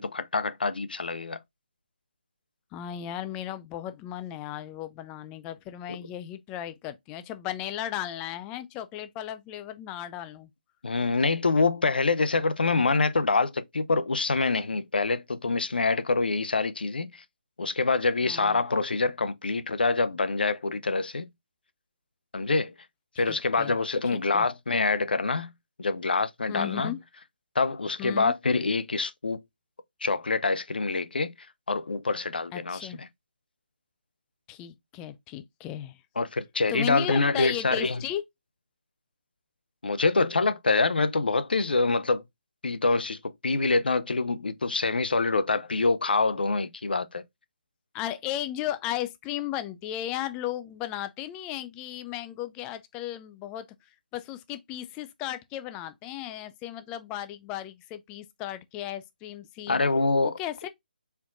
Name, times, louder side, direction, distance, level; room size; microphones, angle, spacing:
voice 1, 0.0-1.4 5.9-6.0 10.8-17.2 17.6-21.3 22.3-22.7 23.2-25.5 25.8-26.9 27.5-29.4 30.0-31.3 31.7-33.1 36.2-38.0 39.8-42.2 42.6-47.2 59.7-60.4, left 3 dB, 70° left, 0.6 m, -26 dB
voice 2, 2.7-10.5 18.2-18.6 23.2-23.7 24.1-24.5 26.5-27.0 28.0-28.3 32.5-33.0 34.5-36.0 36.7-38.2 47.9-53.7 54.1-59.8 60.2-60.7, left 12 dB, 15° left, 0.4 m, -35 dB
4.5 x 3.5 x 2.5 m
figure-of-eight pair, 150°, 5 cm